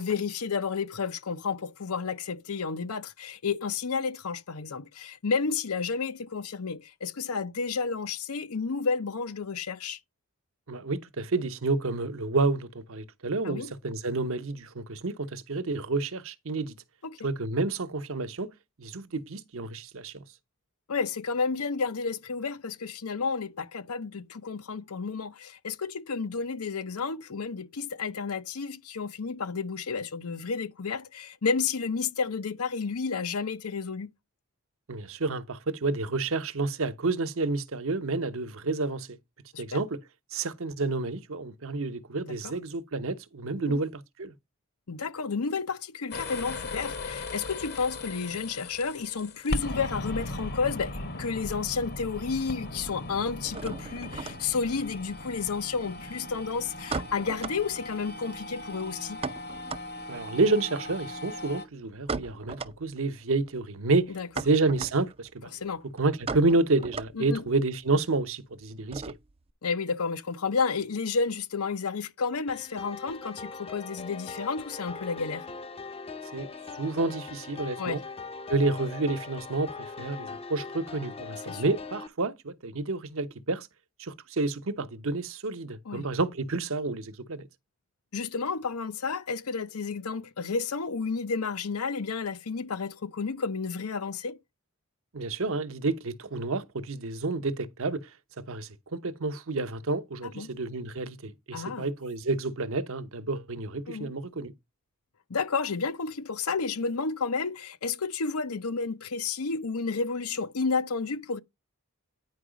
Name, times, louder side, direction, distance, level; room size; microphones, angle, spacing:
voice 1, 0.0-10.0 13.4-13.7 17.0-17.2 20.9-34.1 39.5-39.8 42.3-42.5 43.5-43.8 44.9-59.2 64.1-64.3 65.5-65.8 67.2-67.4 69.6-75.5 77.8-78.0 81.5-81.6 85.8-86.0 88.1-94.4 100.2-100.5 101.5-101.9 103.9-104.1 105.3-111.4, left 5 dB, 80° left, 0.7 m, -31 dB
voice 2, 10.7-16.7 17.2-18.5 18.8-20.2 34.9-39.2 39.6-40.0 40.3-44.3 60.1-64.1 64.4-65.5 66.0-69.1 76.3-76.5 76.8-78.0 78.5-83.7 84.0-87.5 95.1-98.1 98.5-104.5, right 3 dB, 65° right, 0.9 m, -29 dB
sound 1, 46.1-61.7, left 2 dB, 50° left, 1.0 m, -38 dB
sound 2, 50.1-51.3 51.5-52.2 52.5-69.5, right 4 dB, 25° right, 0.5 m, -40 dB
sound 3, 72.5-82.1, left 4 dB, 25° left, 0.6 m, -41 dB
9.6 x 4.7 x 5.1 m
head